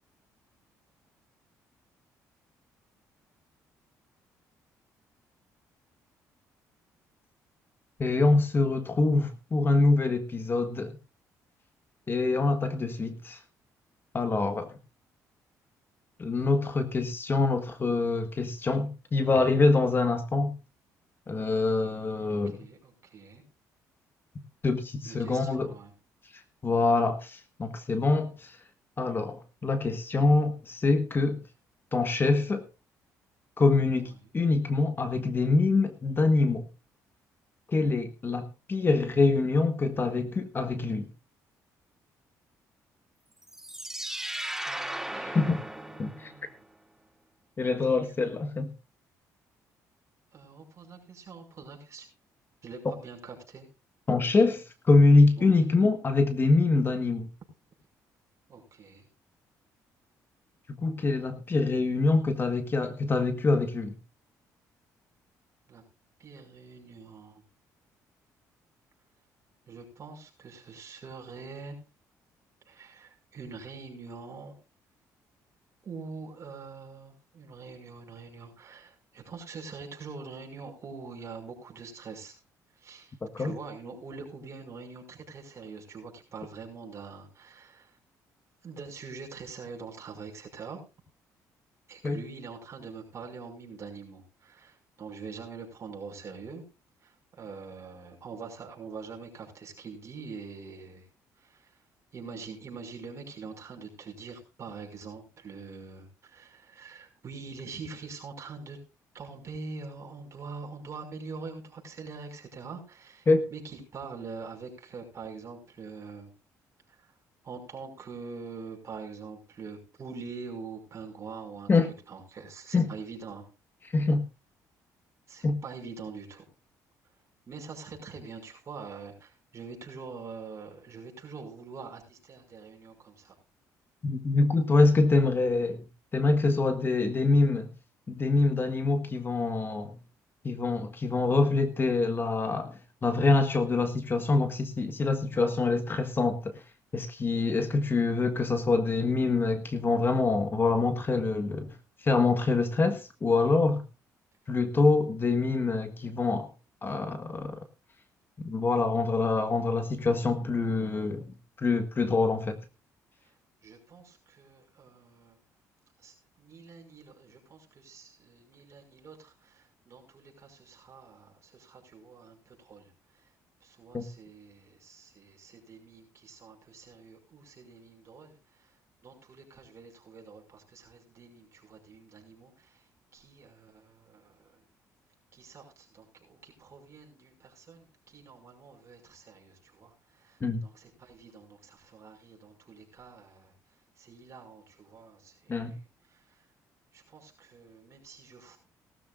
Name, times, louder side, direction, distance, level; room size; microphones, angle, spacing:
voice 1, 8.0-11.0 12.1-13.4 14.1-14.7 16.2-20.5 21.3-22.6 24.6-25.7 26.6-28.6 29.0-31.4 31.9-32.6 33.6-36.6 37.7-41.1 45.2-45.6 46.0-46.3 47.6-48.7 54.1-57.3 60.7-64.0 83.3-83.5 92.0-92.2 113.3-113.5 121.7-121.9 122.7-122.8 123.9-124.2 125.4-125.6 134.0-135.8 136.1-137.7 138.1-140.0 140.4-146.6 146.9-151.7 152.0-153.8 154.5-156.5 156.8-157.6 158.4-162.6 173.9-174.1 190.4-190.6 195.5-195.7, left 3 dB, 30° left, 1.6 m, -25 dB
voice 2, 22.2-23.4 25.0-25.9 34.0-34.3 44.6-46.6 47.8-48.4 50.3-52.1 52.6-53.7 55.4-55.7 58.5-59.1 65.7-65.8 66.2-67.4 69.7-71.8 72.7-74.6 75.8-82.4 82.7-88.0 88.6-90.8 91.9-96.7 97.0-101.1 101.3-101.9 102.1-108.8 109.1-116.3 116.9-117.2 117.4-123.5 125.3-126.5 127.5-133.4 146.9-147.0 163.2-163.3 163.6-165.4 166.0-173.3 173.6-184.6 185.3-196.5 196.9-198.6, right 4 dB, 45° right, 5.9 m, -45 dB
sound 1, 43.4-46.6, right 1 dB, 5° right, 0.8 m, -36 dB
18.5 x 13.0 x 2.6 m
cardioid pair, 95°, 7 cm